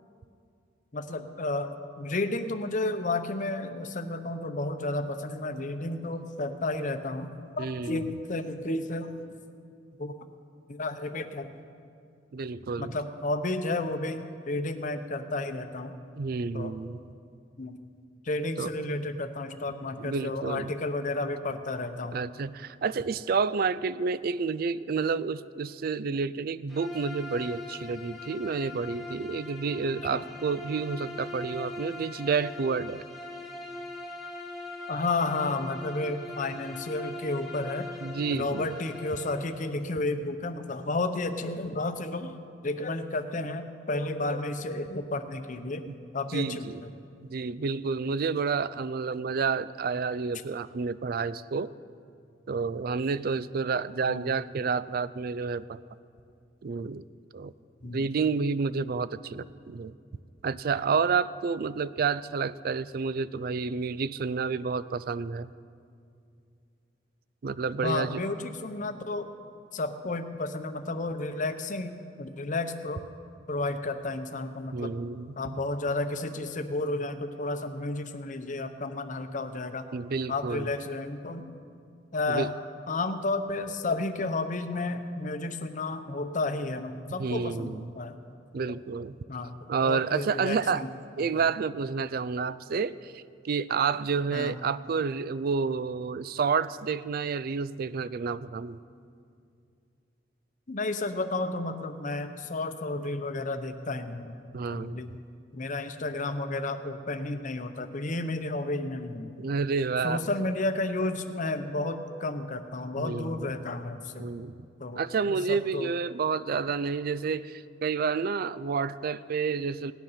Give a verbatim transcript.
मतलब रीडिंग तो मुझे वाकई में सच बताऊं तो बहुत ज़्यादा पसंद है। मैं रीडिंग तो करता ही रहता हूँ। एक हम्म। तरीके से वो मेरा हैबिट है। बिल्कुल। मतलब हॉबीज है वो भी। रीडिंग मैं करता ही रहता हूँ। तो हम्म। ट्रेडिंग तो से रिलेटेड करता हूँ, स्टॉक मार्केट से वो बिल्कुल। आर्टिकल वगैरह भी पढ़ता रहता हूँ। अच्छा। अच्छा, स्टॉक मार्केट में एक मुझे मतलब उस उससे रिलेटेड एक बुक मुझे बड़ी अच्छी लगी थी, मैंने पढ़ी थी एक भी, आपको भी हो सकता पढ़ी हो आपने, रिच डैड पुअर डैड। हाँ हाँ, मतलब ये फाइनेंशियल के ऊपर जी है। जी। रॉबर्ट टी कियोसाकी की लिखी हुई बुक है। मतलब बहुत ही अच्छी है। बहुत से लोग रिकमेंड करते हैं पहली बार में इस बुक को पढ़ने के लिए। काफी जी अच्छी जी। बुक है। जी बिल्कुल, मुझे बड़ा अ, मतलब मजा आया जब हमने पढ़ा इसको। तो हमने तो इसको रा- जाग जाग के रात रात में जो है पढ़ा। हम्म, तो रीडिंग भी मुझे बहुत अच्छी लगती है। अच्छा, और आपको मतलब क्या अच्छा लगता है? जैसे मुझे तो भाई म्यूजिक सुनना भी बहुत पसंद है, मतलब बढ़िया हाँ, जो। म्यूजिक सुनना तो सबको ही पसंद है। मतलब वो रिलैक्सिंग रिलैक्स प्रो, प्रोवाइड करता है इंसान को। मतलब हम्म। आप बहुत ज्यादा किसी चीज से बोर हो जाए तो थोड़ा सा म्यूजिक सुन लीजिए, आपका मन हल्का हो जाएगा। आप बिल्कुल। रिलैक्स हो जाएंगे। तो बिल, अ, आमतौर पे सभी के हॉबीज में म्यूजिक सुनना होता ही है। मतलब सबको पसंद हम्म। होता है। तो बिल्कुल। हाँ, तो और बहुत ही अच्छा अच्छा, रिलैक्सिंग एक होता है। बात मैं पूछना चाहूंगा आपसे कि आप जो है हाँ, आपको रि- वो शॉर्ट्स देखना या रील्स देखना कितना पसंद नहीं, सच बताऊं तो मतलब मैं शॉर्ट्स और रील वगैरह देखता ही नहीं हूँ। है? मतलब हाँ। रि- मेरा इंस्टाग्राम वगैरह ओपन ही नहीं होता, तो ये मेरी हॉबीज में नहीं है। अरे वाह। सोशल मीडिया का यूज मैं बहुत कम करता हूँ, बहुत दूर हम्म। रहता हूँ मैं उससे। हम्म। तो अच्छा, ये मुझे सब भी तो जो है बहुत ज्यादा नहीं, जैसे कई बार ना व्हाट्सएप पे जैसे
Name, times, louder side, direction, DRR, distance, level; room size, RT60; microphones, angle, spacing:
voice 1, 0.9-9.2 10.0-10.1 10.7-11.5 12.8-16.0 16.5-16.7 17.6-17.8 18.2-22.2 30.1-30.2 34.9-37.9 38.3-42.3 42.6-45.8 46.1-46.9 54.1-54.2 57.8-58.0 67.8-69.3 69.7-73.0 73.5-74.9 75.4-79.8 80.3-81.5 82.1-82.5 82.9-88.2 88.7-88.8 89.3-90.9 91.2-91.3 94.3-94.6 100.7-104.4 104.7-105.1 105.5-109.3 110.0-114.3 114.8-115.0 115.3-115.9, left 2 dB, 45° left, 8 dB, 0.8 m, -32 dB
voice 2, 7.6-8.0 12.3-12.9 16.2-17.0 18.6-18.7 20.0-20.8 22.1-33.0 38.0-38.7 45.9-46.0 46.3-46.8 47.2-51.7 52.5-55.8 56.6-57.0 57.3-57.5 57.9-59.9 60.4-65.5 67.4-68.2 74.7-75.6 79.9-80.7 82.3-82.5 87.2-87.8 88.5-89.1 89.7-90.8 91.2-98.8 104.5-105.0 109.4-110.2 113.0-113.5 114.2-114.7 115.0-119.9, right 5 dB, 50° right, 17 dB, 0.4 m, -30 dB
Bowed string instrument, 26.7-39.5, left 2 dB, ahead, 1.8 m, -41 dB
18.0 x 9.5 x 5.7 m, 2.4 s
head